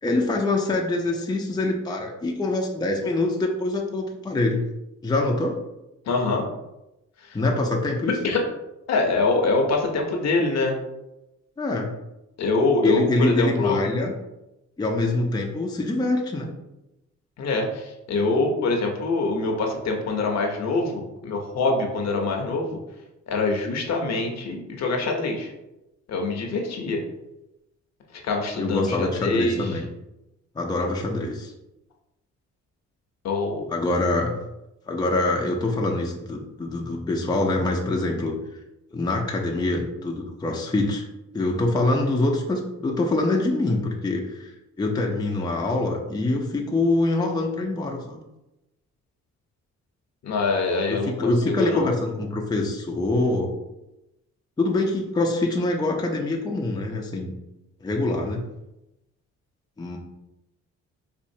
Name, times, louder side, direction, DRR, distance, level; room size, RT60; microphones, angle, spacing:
voice 1, 0.0-4.6 5.0-5.6 7.3-8.1 11.6-11.9 12.8-14.1 14.8-16.5 28.6-29.9 30.5-31.5 33.7-34.4 34.9-38.4 38.9-41.0 41.3-44.5 44.8-48.2 50.9-53.5 54.6-57.3 57.8-58.4 59.8-60.0, left 2 dB, 15° left, 0 dB, 0.5 m, -24 dB
voice 2, 6.1-6.5 7.2-7.4 8.2-8.4 8.9-10.8 12.4-13.8 17.4-22.8 23.3-25.5 26.1-27.0 28.2-29.8 33.2-33.7 50.2-51.9, left 3 dB, 60° left, 2 dB, 0.8 m, -24 dB
4.3 x 2.5 x 2.7 m, 0.93 s
cardioid pair, 90°, 30 cm